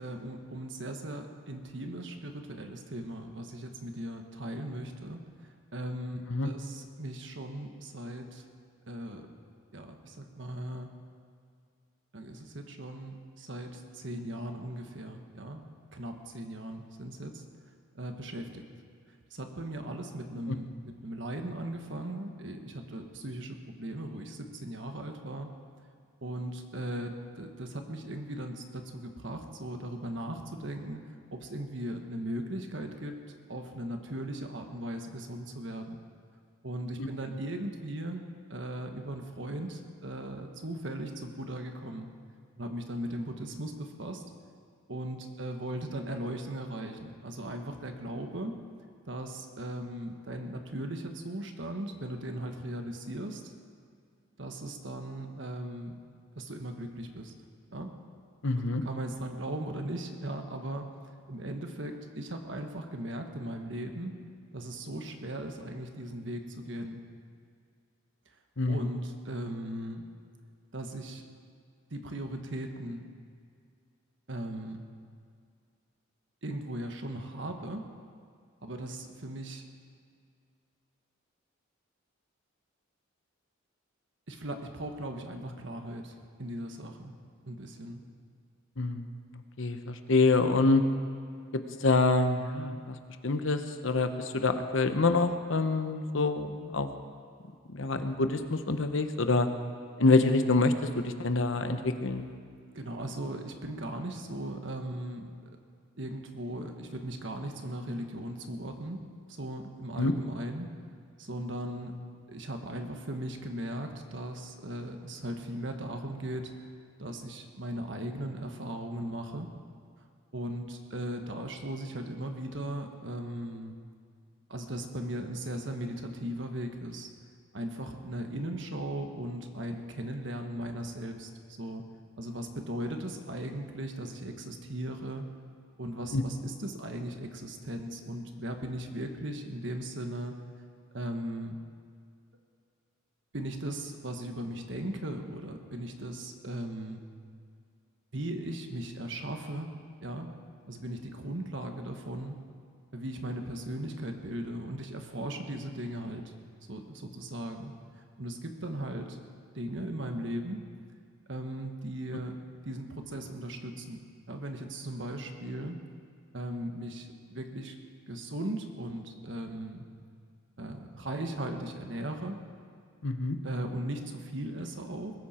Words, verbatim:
Äh, um um 'n sehr, sehr intimes, spirituelles Thema, was ich jetzt mit dir teilen möchte, ähm, Mhm. das mich schon seit, äh, ja, ich sage mal wie lange ist es jetzt schon? Seit zehn Jahren ungefähr, ja, knapp zehn Jahren sind's jetzt, äh, beschäftigt. Es hat bei mir alles mit 'nem Mhm. mit 'nem Leiden angefangen. Äh, ich hatte psychische Probleme, wo ich siebzehn Jahre alt war und, äh, d das hat mich irgendwie dann z dazu gebracht, so darüber nachzudenken, ob's irgendwie 'ne Möglichkeit gibt, auf 'ne natürliche Art und Weise gesund zu werden. Und ich bin Mhm. dann irgendwie, äh, über 'n Freund, äh, zufällig zum Buddha gekommen und habe mich dann mit dem Buddhismus befasst und, äh, wollte dann Erleuchtung erreichen. Also, einfach der Glaube, dass, ähm, dein natürlicher Zustand, wenn du den halt realisierst, dass es dann, ähm dass du immer glücklich bist, ja? Also, da kann man Mhm. jetzt dran glauben oder nicht, ja, aber im Endeffekt, ich habe einfach gemerkt in meinem Leben, dass es so schwer ist, eigentlich diesen Weg zu gehen. Und, Mhm. ähm, dass ich die Prioritäten ähm irgendwo ja schon habe, aber das für mich ich viellei ich brauche, glaube ich, einfach Klarheit in dieser Sache 'n bisschen. Mhm. Okay, verstehe. Und gibt's da, ja, was Bestimmtes oder bist du da aktuell immer noch, ähm, so auch, ja, im Buddhismus unterwegs oder in welche Richtung möchtest du dich denn da entwickeln? Genau, also, ich bin gar nicht so, ähm, äh, irgendwo ich würde mich gar nicht zu 'ner Religion zuordnen, so im Mhm. Allgemeinen, sondern ich habe einfach für mich gemerkt, dass, äh, es halt viel mehr darum geht, dass ich meine eigenen Erfahrungen mache. Und, äh, da stoße ich halt immer wieder, ähm also, dass es bei mir 'n sehr, sehr meditativer Weg ist. Einfach 'ne Innenschau und ein Kennenlernen meiner selbst, so. Also, was bedeutet es eigentlich, dass ich existiere und was was Mhm. ist es eigentlich Existenz und wer bin ich wirklich in dem Sinne, ähm bin ich das, was ich über mich denke oder bin ich das, ähm, wie ich mich erschaffe, ja? Also, bin ich die Grundlage davon, wie ich meine Persönlichkeit bilde und ich erforsche diese Dinge halt so sozusagen. Und es gibt dann halt Dinge in meinem Leben, ähm, die Mhm. diesen Prozess unterstützen. Ja, wenn ich jetzt zum Beispiel, ähm, mich wirklich gesund und, ähm, äh, reichhaltig ernähre, Mhm. äh, und nicht zu viel esse auch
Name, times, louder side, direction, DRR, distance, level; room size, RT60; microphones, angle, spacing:
voice 1, 0.0-5.2 5.7-8.4 8.9-9.3 9.7-10.9 12.1-15.6 15.9-17.4 17.9-18.6 19.3-25.5 26.2-31.0 31.3-33.1 33.5-36.0 36.6-38.2 38.5-42.1 42.6-44.2 44.9-48.5 49.1-53.5 54.4-55.9 56.3-57.3 57.7-57.9 58.6-60.9 61.3-64.1 64.5-67.0 68.7-70.1 70.7-71.2 71.9-73.0 74.3-74.8 76.4-77.9 78.6-79.6 84.3-87.1 87.4-88.0 102.7-105.3 106.0-109.0 109.3-110.7 111.2-112.0 112.3-116.7 117.0-119.5 120.3-123.8 124.5-127.1 127.5-131.3 131.6-131.8 132.2-135.3 135.8-140.3 140.9-141.6 143.3-147.0 148.1-149.7 150.0-150.3 150.7-152.4 152.9-156.3 156.7-157.7 158.2-159.2 159.5-160.6 161.3-162.4 162.6-164.0 164.3-165.8 166.3-167.8 168.1-169.9 170.6-172.4 173.4-175.2, right 1 dB, 60° right, 5 dB, 1.4 m, -38 dB
voice 2, 58.4-58.8 68.6-68.8 88.8-89.0 89.6-90.8 91.8-93.0 93.2-96.9 97.7-99.5 100.0-102.3 110.0-110.1 136.1-136.2 173.0-173.4, left 3 dB, 70° left, 8 dB, 1.0 m, -26 dB
21.5 x 14.5 x 4.4 m, 2.2 s
head